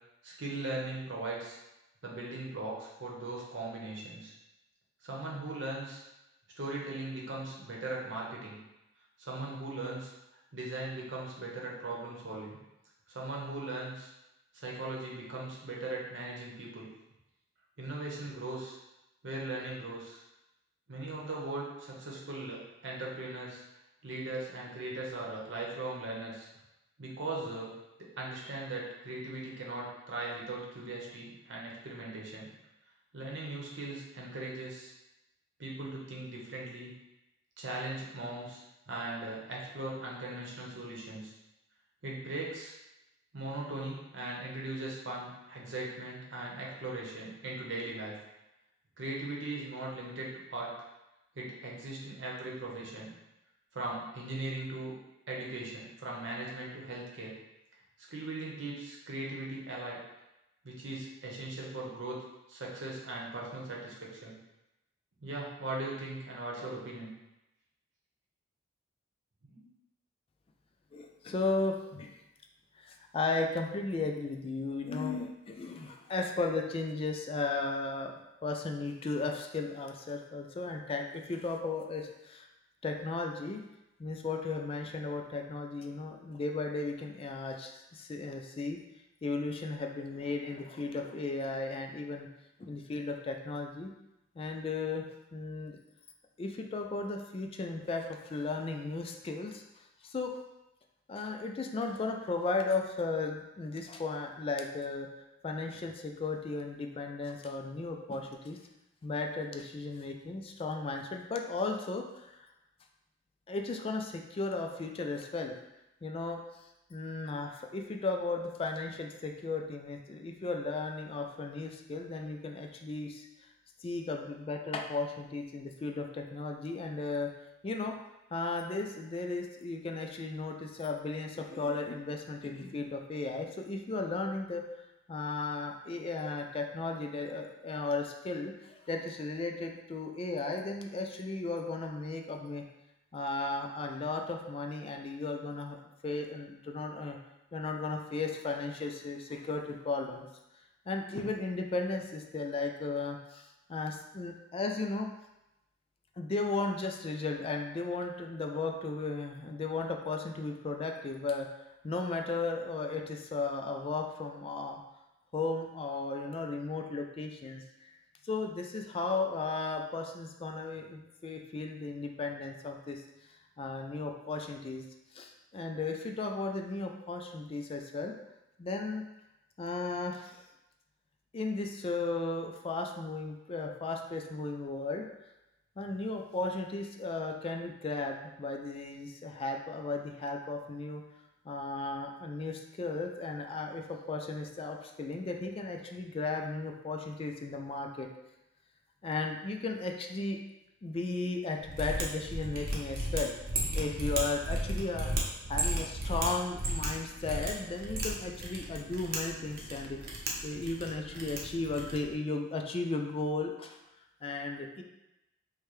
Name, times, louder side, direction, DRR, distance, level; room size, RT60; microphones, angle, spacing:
voice 1, 0.2-1.6 2.0-4.3 5.0-6.0 6.6-8.6 9.2-10.1 10.5-12.6 13.1-14.1 14.5-16.9 17.8-18.8 19.2-20.2 20.9-23.6 24.0-26.5 27.0-27.7 28.0-32.5 33.1-34.9 35.6-36.9 37.6-41.3 42.0-42.7 43.3-48.1 49.0-50.9 51.3-53.1 53.7-54.9 55.3-57.3 58.1-60.0 60.6-62.2 62.5-64.4 65.2-67.1 69.4-69.7, right 2 dB, 80° right, -3 dB, 0.9 m, -39 dB
voice 2, 70.9-72.2 72.8-78.1 78.4-82.5 82.8-83.6 84.0-88.8 89.2-92.3 92.6-93.9 94.4-95.0 95.3-95.8 96.4-99.6 100.0-100.3 101.1-105.1 105.4-108.6 109.0-112.5 113.5-115.5 116.0-116.4 116.9-123.3 123.8-127.3 127.6-127.9 128.3-134.6 135.1-142.6 143.1-147.2 147.5-150.2 150.9-155.1 156.2-161.5 161.8-164.8 165.3-167.9 168.2-173.0 173.6-174.8 175.1-178.1 178.6-179.0 179.6-180.4 181.3-185.1 185.8-191.0 191.5-198.1 199.0-200.4 200.8-203.3 203.7-205.1 205.5-210.0 210.4-213.8 214.2-214.8, left 3 dB, 30° left, 4 dB, 0.3 m, -35 dB
Mechanisms, 201.6-212.1, right 1 dB, 55° right, 0.7 m, -35 dB
4.7 x 2.2 x 3.1 m, 0.93 s
head